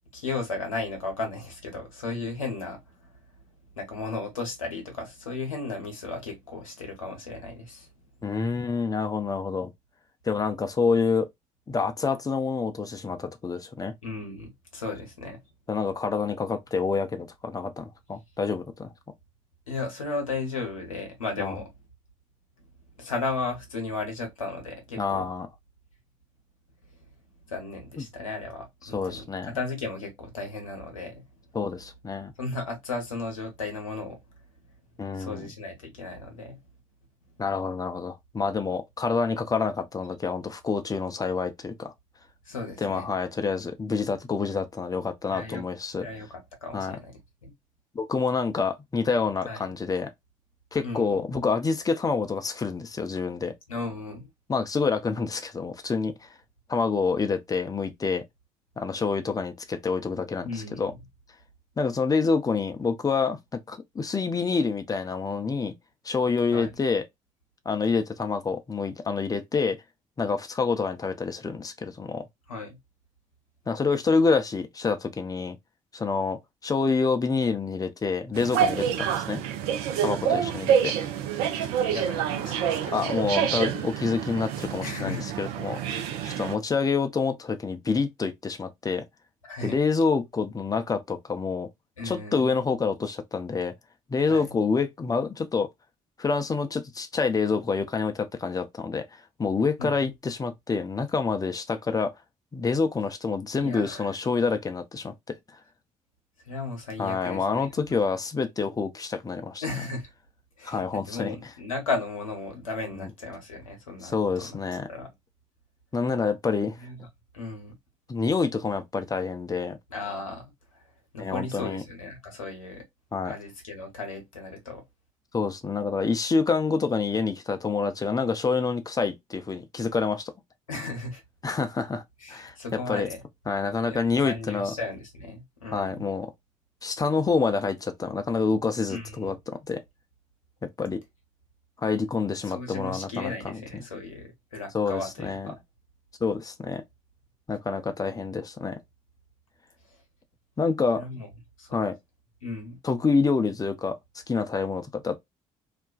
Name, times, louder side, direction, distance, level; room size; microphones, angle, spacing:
voice 1, 0.1-3.1 3.8-7.9 14.0-15.4 19.7-21.7 23.0-25.3 27.5-31.2 32.4-34.2 35.1-36.6 42.5-43.1 45.3-45.6 46.0-47.1 47.4-47.5 49.5-49.6 50.8-51.2 53.7-54.3 60.4-60.9 66.5-66.7 72.5-72.8 80.3-80.5 81.6-83.0 84.8-85.2 89.5-89.8 92.0-92.5 94.3-94.5 99.8-99.9 103.6-104.1 106.4-107.7 109.6-110.1 110.6-114.6 114.9-115.1 116.8-117.1 117.3-117.8 119.9-120.5 121.1-122.8 123.2-124.8 130.7-131.2 132.2-133.2 133.9-136.1 138.9-139.3 142.4-145.6 151.0-151.3 151.6-151.7 152.4-152.8, left 3 dB, 85° left, 0.7 m, -35 dB
voice 2, 8.2-9.7 10.2-11.3 11.7-13.9 15.7-18.9 21.4-21.6 25.0-25.5 28.0-28.1 28.9-29.5 31.5-32.3 35.0-35.4 37.4-41.9 42.8-46.1 46.7-47.0 47.9-50.1 50.7-53.5 54.5-56.3 56.7-58.2 58.8-60.9 61.8-65.7 66.0-67.0 67.7-69.8 70.2-72.3 73.7-75.6 75.9-79.4 80.0-80.9 82.9-89.0 89.6-91.7 92.0-93.7 94.1-95.7 96.2-102.1 102.5-105.4 107.0-109.6 110.6-111.4 113.0-113.1 114.0-114.9 115.9-116.8 118.1-119.8 121.2-121.8 123.1-123.3 125.3-130.3 131.4-132.0 132.3-133.1 133.5-134.7 135.7-136.3 136.8-139.8 140.6-141.0 141.8-143.6 144.7-145.5 146.2-146.8 147.5-148.8 150.6-151.0 151.7-152.0 152.8-154.0 154.3-155.2, left 4 dB, 20° left, 0.5 m, -27 dB
London Underground- train at Finchley Road, 78.3-86.5, right 9 dB, 65° right, 0.5 m, -27 dB
2.4 x 2.2 x 2.3 m
figure-of-eight pair, 50°, 17 cm